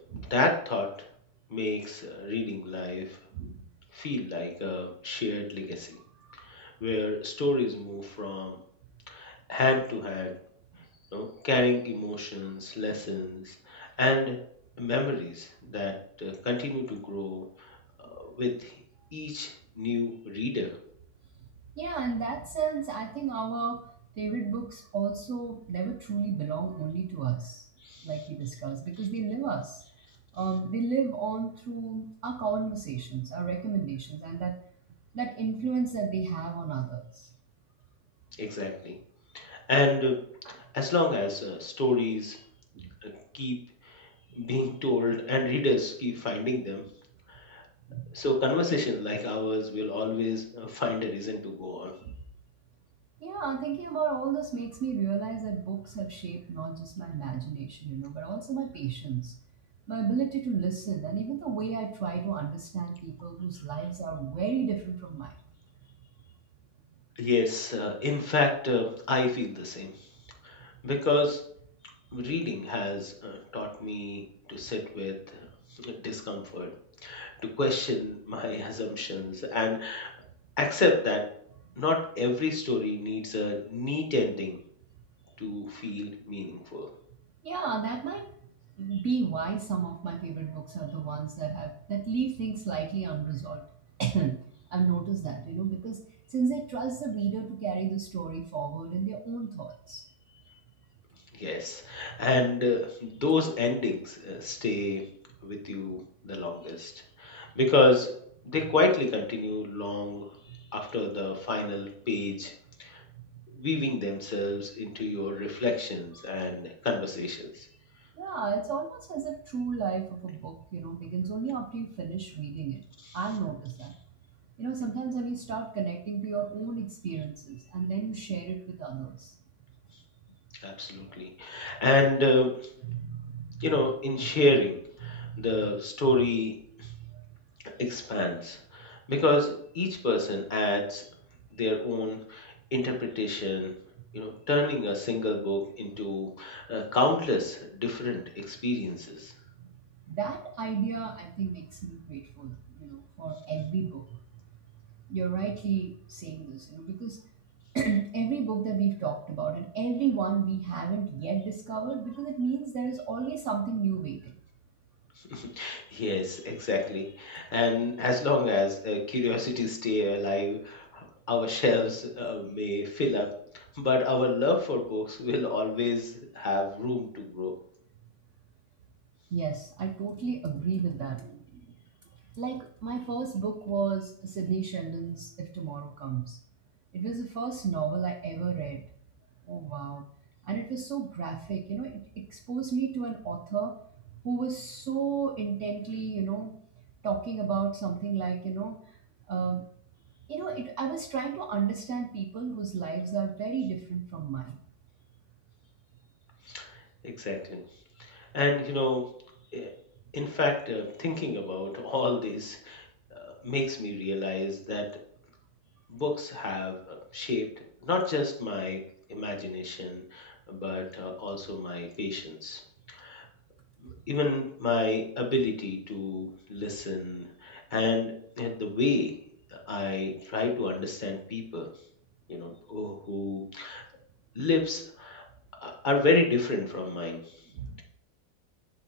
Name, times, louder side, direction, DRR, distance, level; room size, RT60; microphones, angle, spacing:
voice 1, 0.1-1.0 1.5-3.2 3.9-6.0 6.4-8.6 9.1-10.3 11.1-14.4 14.8-17.8 18.2-18.8 19.1-20.7 27.8-28.1 38.4-38.9 39.3-40.2 40.7-42.4 43.0-43.6 43.8-44.1 44.3-46.8 47.3-47.6 48.1-51.9 67.2-70.1 70.4-71.4 72.1-74.2 74.5-75.5 75.8-76.7 77.0-80.1 80.6-81.2 81.8-84.6 85.4-86.9 101.3-105.0 105.4-106.0 106.2-106.9 107.2-108.1 108.4-112.5 112.8-113.0 113.6-117.7 123.0-123.2 130.6-132.7 133.6-136.9 137.8-141.0 141.6-143.7 144.1-149.3 165.2-173.3 173.5-177.5 206.5-207.6 208.0-209.0 209.5-209.7 210.1-212.9 213.2-214.9 215.9-217.5 217.8-218.8 219.1-222.6 222.9-223.3 223.8-229.1 229.7-231.7 232.3-233.8 234.3-235.2 235.6-237.2, left 2 dB, 35° left, 2 dB, 0.8 m, -29 dB
voice 2, 3.3-3.6 6.1-6.4 21.8-23.8 24.2-27.7 28.0-29.8 30.3-34.6 35.1-37.3 40.5-40.6 42.7-42.9 47.9-48.1 52.0-52.1 53.2-59.3 59.9-65.3 87.4-88.3 88.8-93.6 94.0-94.4 94.7-96.0 96.3-100.1 116.2-116.5 118.2-122.8 123.1-123.9 124.6-129.3 132.9-133.7 135.0-135.5 136.9-137.2 149.6-149.7 150.1-154.0 155.1-157.2 157.7-164.3 179.3-181.6 182.3-186.4 186.9-188.8 189.5-190.0 190.5-193.7 194.2-196.5 197.0-198.8 199.3-199.6 200.3-204.6 237.5-237.8, right 6 dB, 80° right, 4 dB, 0.6 m, -32 dB
10.5 x 4.3 x 2.8 m, 0.65 s
omnidirectional pair, 1.9 m